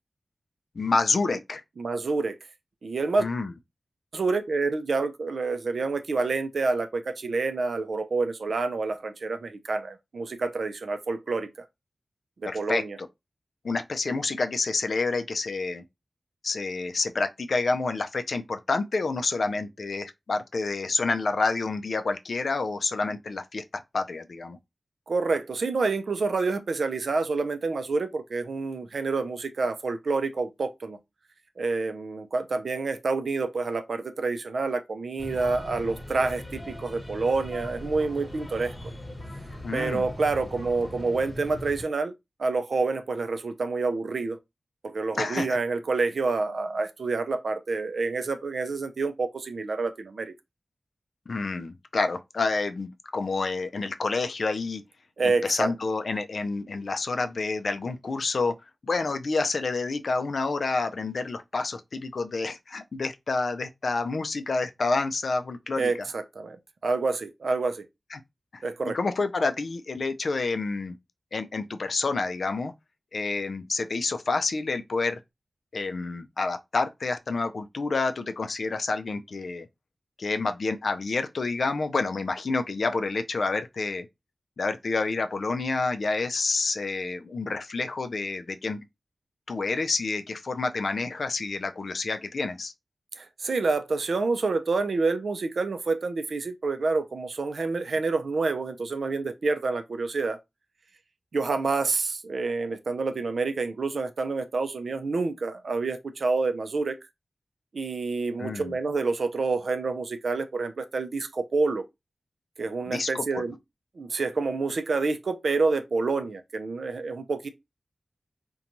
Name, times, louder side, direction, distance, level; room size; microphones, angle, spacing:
voice 1, 0.8-1.6 3.2-3.5 12.4-13.1 13.6-15.8 16.4-24.6 39.6-40.1 45.2-45.6 51.3-54.8 55.2-58.5 58.8-66.1 68.1-68.2 68.5-70.9 71.3-72.7 73.1-75.2 75.7-79.7 80.2-84.1 84.6-88.8 89.5-92.7 108.4-108.7 112.9-113.4, left 3 dB, 75° left, 0.3 m, -28 dB
voice 2, 1.8-2.4 2.8-3.3 4.1-11.5 12.4-13.0 25.1-31.0 31.6-38.7 39.7-42.1 42.4-44.4 44.8-50.3 55.2-55.7 65.8-66.6 66.8-67.9 68.6-69.0 93.2-100.4 101.3-107.0 107.7-111.8 112.6-113.6 114.0-117.5, right 3 dB, 80° right, 0.4 m, -28 dB
sound 1, 35.2-41.8, left 1 dB, 30° left, 1.2 m, -40 dB
2.5 x 2.2 x 2.9 m
cardioid pair, 45°, 0 cm